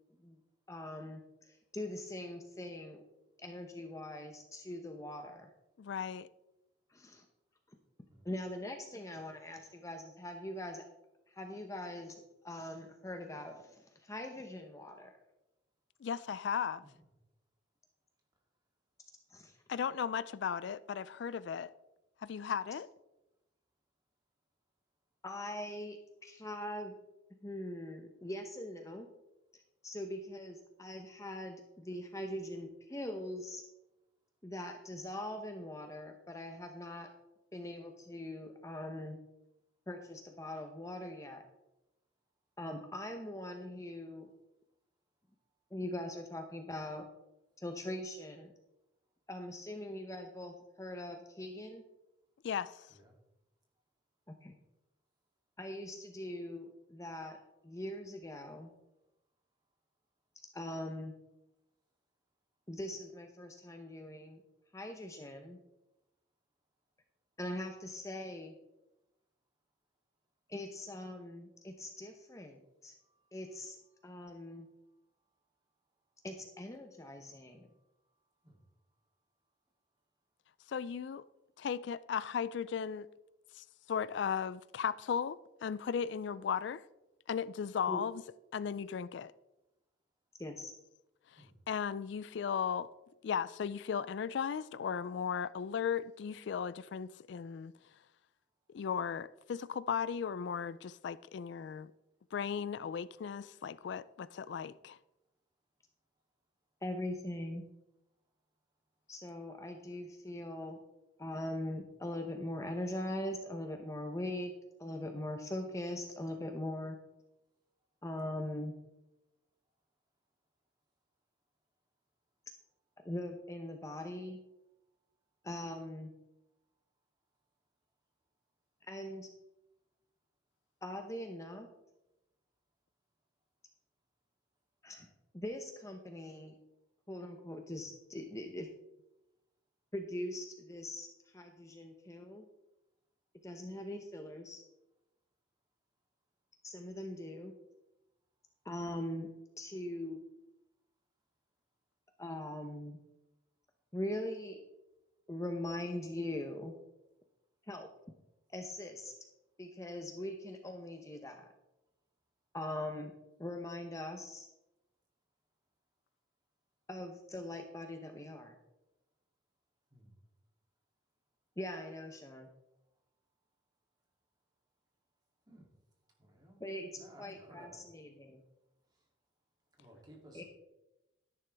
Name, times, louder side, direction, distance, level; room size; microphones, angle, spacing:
voice 1, 0.7-3.0 3.4-5.5 6.9-7.3 7.7-7.8 8.2-10.8 11.3-12.1 12.4-15.1 19.3-19.6 25.2-27.0 27.4-29.1 29.5-33.6 34.4-37.1 37.5-39.2 39.9-41.4 42.6-44.3 45.7-47.1 47.6-48.5 49.3-51.8 54.3-54.5 55.6-57.4 57.6-58.7 60.5-61.1 62.7-64.4 64.7-65.6 67.4-68.5 70.5-72.9 73.3-73.8 74.0-74.7 76.2-77.7 87.9-88.0 90.4-90.7 106.8-107.6 109.1-110.8 111.2-114.5 114.8-117.0 118.0-118.7 123.0-124.4 125.4-126.1 128.9-129.3 130.8-131.7 134.8-135.1 135.3-136.5 137.1-138.7 139.9-142.4 143.4-144.6 146.6-147.5 148.6-149.3 149.6-150.2 152.2-153.0 153.9-154.6 155.3-156.7 157.6-157.9 158.5-159.1 159.6-161.5 162.5-163.1 163.4-164.5 166.9-168.6 171.6-172.5 176.6-176.9 177.2-178.4 180.3-180.4, left 1 dB, 15° left, 0.8 m, -42 dB
voice 2, 5.8-6.3 16.0-16.8 19.7-21.7 22.2-22.9 52.4-52.9 80.7-81.2 81.6-83.1 83.5-86.8 87.3-88.2 88.5-89.3 91.7-92.9 93.2-97.7 98.7-101.9 102.3-105.0, left 7 dB, 65° left, 0.3 m, -36 dB
voice 3, 176.2-176.6 176.9-177.8 179.8-180.4, equal, 20° right, 2.7 m, -58 dB
13.0 x 10.5 x 3.4 m
head